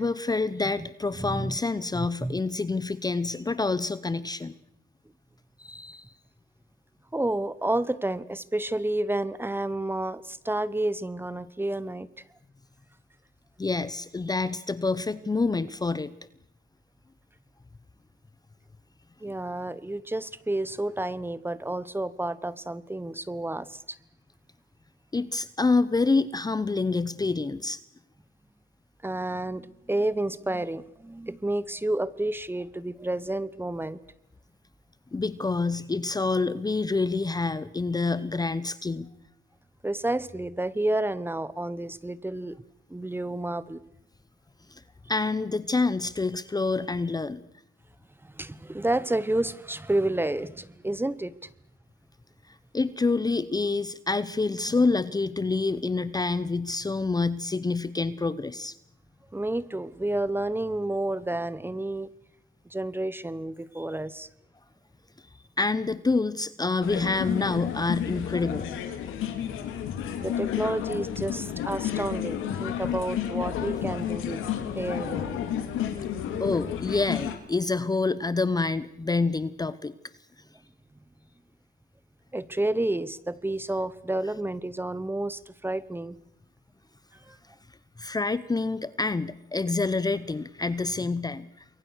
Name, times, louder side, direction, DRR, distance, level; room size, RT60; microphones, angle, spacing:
voice 1, 0.0-4.6 5.6-6.0 13.6-16.1 25.1-27.8 35.1-39.1 44.7-44.8 45.1-47.4 52.5-58.7 65.6-68.7 76.4-79.9 88.0-91.6, left 3 dB, 20° left, 16 dB, 0.8 m, -27 dB
voice 2, 1.1-1.6 1.9-2.4 7.1-12.1 19.2-24.0 29.0-34.0 39.8-42.6 42.9-43.8 48.2-51.5 59.3-62.1 62.7-64.3 70.2-74.4 74.7-75.3 82.3-86.2 87.3-87.4, right 1 dB, 10° right, 18 dB, 1.1 m, -30 dB
sound 1, 66.8-77.4, left 9 dB, 90° left, 3.0 m, -31 dB
28.5 x 22.5 x 6.5 m, 0.80 s
cardioid pair, 90°, 20 cm